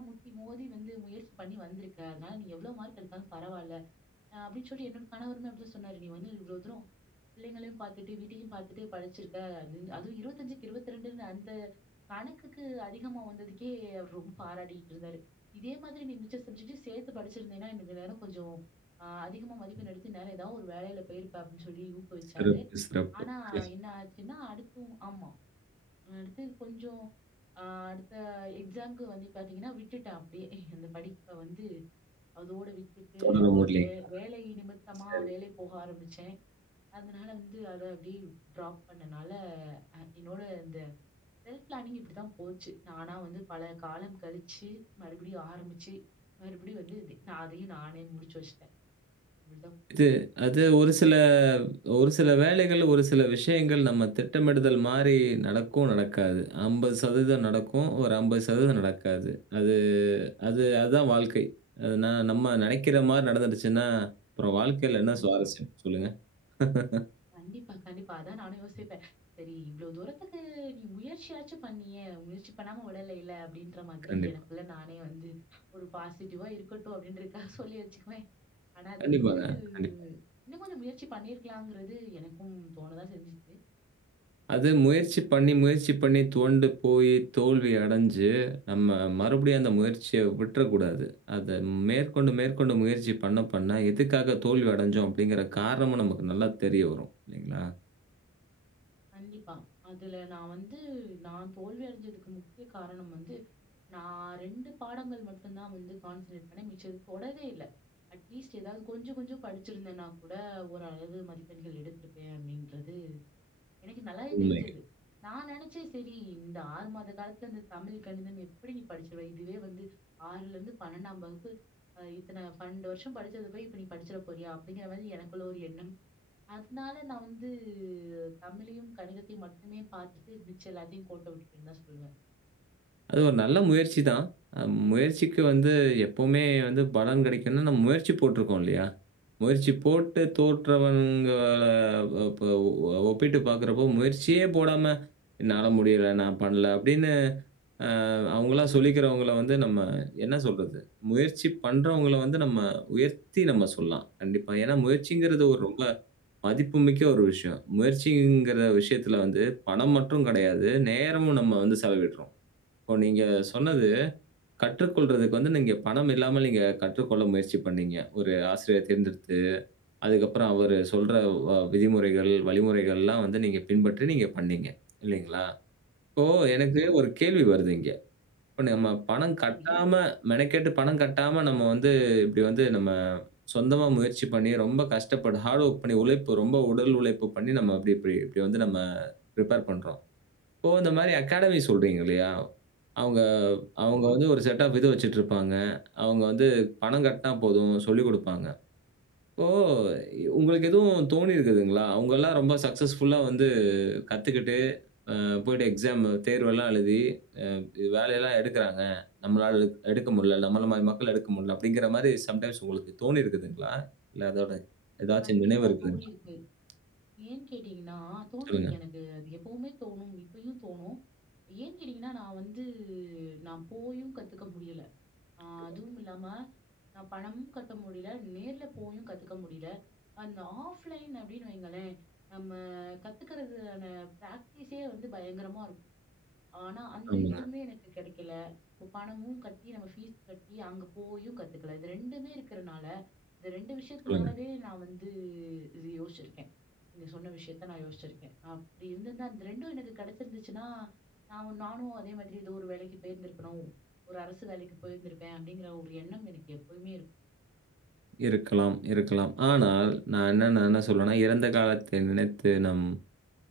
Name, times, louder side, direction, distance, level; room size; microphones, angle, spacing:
voice 1, 0.0-3.8 4.3-6.8 7.4-11.7 12.1-15.2 15.5-18.6 19.0-22.6 23.1-25.3 26.0-27.1 27.6-31.8 32.3-36.3 36.9-40.9 41.4-46.0 46.4-48.5 49.4-49.7 65.1-65.5 67.3-69.1 69.4-78.2 78.7-80.2 80.5-83.6 99.1-103.4 103.9-107.7 108.3-113.2 113.8-114.8 115.2-119.9 120.2-121.6 122.0-125.9 126.5-132.1 176.7-177.0 179.6-179.8 193.9-194.2 215.2-216.4 217.2-221.0 221.5-224.9 225.4-226.5 226.9-229.8 230.2-232.0 232.3-235.7 236.5-238.5 238.9-243.0 243.4-246.3 246.9-248.1 248.4-250.9 251.3-253.7 254.1-257.0, left 1 dB, 5° right, 2.5 m, -44 dB
voice 2, 22.4-23.1 23.5-23.6 33.2-33.9 35.1-35.3 49.9-61.5 61.8-64.1 64.4-65.6 65.8-66.1 66.6-67.0 74.1-74.3 79.0-79.9 84.5-97.7 114.3-114.6 133.1-138.9 139.4-145.1 145.4-147.4 147.8-156.0 156.4-162.3 162.9-164.1 164.6-169.6 170.0-174.7 175.0-175.5 176.2-178.0 178.6-183.2 183.5-189.1 189.4-190.0 190.6-192.5 193.0-198.5 199.4-204.8 205.1-213.9 214.2-214.6 215.0-216.0 218.5-218.7 237.1-237.4 244.1-244.3 258.2-263.0, right 5 dB, 55° right, 0.4 m, -25 dB
8.9 x 5.2 x 2.3 m
head